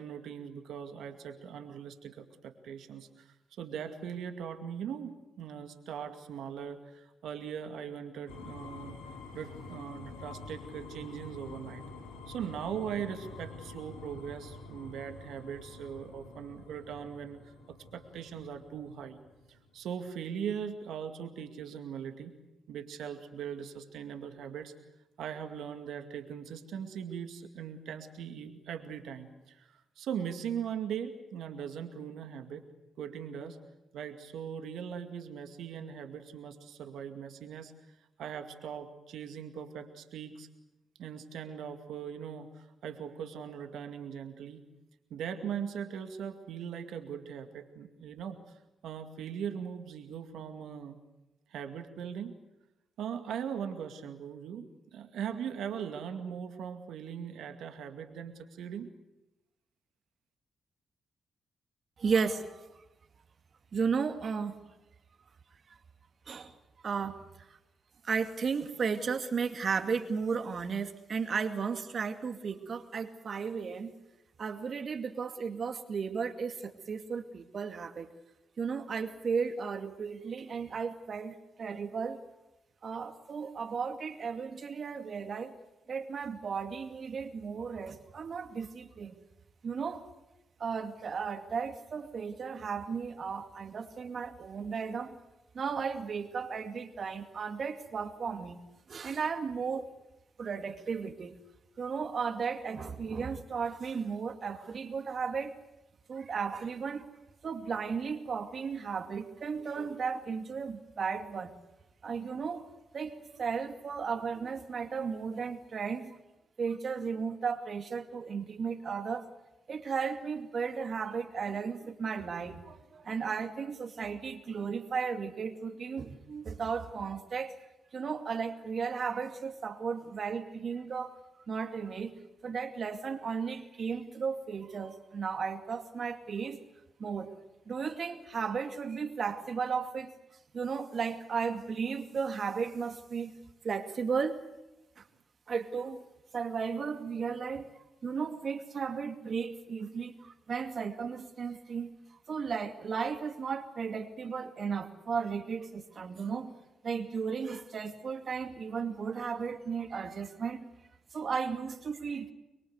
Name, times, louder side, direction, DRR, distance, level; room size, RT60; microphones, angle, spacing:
voice 1, 0.0-9.0 9.3-11.9 12.3-19.2 19.5-22.3 22.7-24.7 25.2-32.6 33.0-33.6 33.9-37.7 38.2-40.5 41.0-44.6 45.1-48.4 48.8-51.0 51.5-52.4 53.0-54.7 54.9-58.9, right 8 dB, 75° right, 6 dB, 2.2 m, -40 dB
sound 1, 8.3-20.1, left 3 dB, 90° left, 2.6 m, -48 dB
voice 2, 62.0-62.7 63.7-64.6 66.3-66.5 66.8-67.5 68.0-73.9 74.4-78.1 78.6-82.2 82.8-85.5 85.9-89.2 89.6-90.0 90.6-95.2 95.5-98.6 98.9-99.9 100.4-101.4 101.8-105.6 106.1-107.1 107.4-111.5 112.0-116.2 116.6-119.2 119.7-127.5 127.9-131.2 131.5-132.2 132.4-136.6 137.0-137.3 137.7-140.1 140.5-143.4 143.6-144.4 145.0-145.1 145.5-146.0 146.3-151.9 152.3-156.5 156.8-160.7 161.1-162.3, right 5 dB, 60° right, 7 dB, 2.3 m, -35 dB
25.0 x 23.0 x 8.1 m, 0.97 s
supercardioid pair, 45°, 0 cm